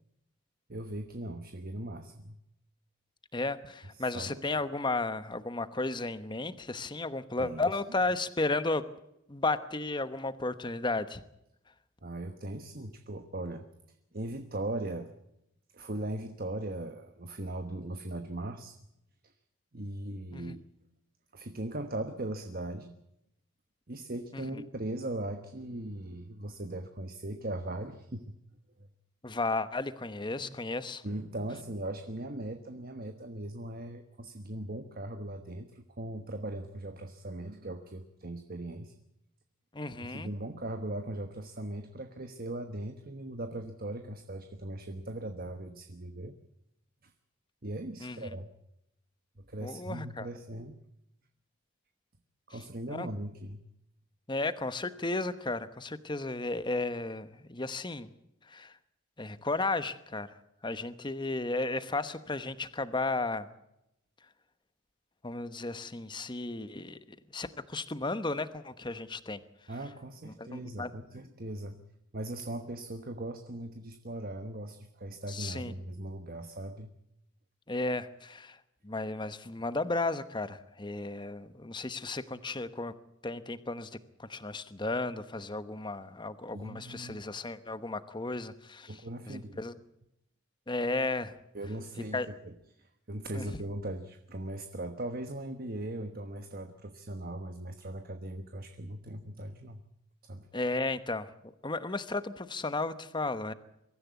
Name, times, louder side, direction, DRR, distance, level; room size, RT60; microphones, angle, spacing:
voice 1, 0.7-2.4 4.0-4.4 7.4-7.7 12.0-13.7 14.1-15.1 15.7-18.8 19.7-20.6 21.3-23.0 23.9-28.4 30.4-30.5 31.0-38.9 40.0-46.3 47.0-47.1 47.6-48.5 49.4-50.8 52.5-53.6 69.7-71.8 72.1-76.9 86.5-87.2 88.9-89.6 91.5-92.5 92.8-99.8 100.2-100.5, right 1 dB, 45° right, 8 dB, 1.2 m, -39 dB
voice 2, 3.3-8.8 9.3-11.2 20.3-20.6 24.3-24.4 29.2-31.0 39.7-40.3 48.0-48.3 49.6-50.3 52.9-53.1 54.3-58.1 58.5-58.7 59.2-60.3 60.6-63.5 65.2-69.4 70.2-70.9 75.3-75.7 77.7-78.6 78.8-82.9 83.2-83.9 84.2-88.9 89.3-89.7 90.7-91.3 92.1-92.3 93.3-93.5 100.5-101.3 101.6-103.5, left 2 dB, 20° left, 12 dB, 1.0 m, -34 dB
23.5 x 14.5 x 8.3 m, 0.81 s
head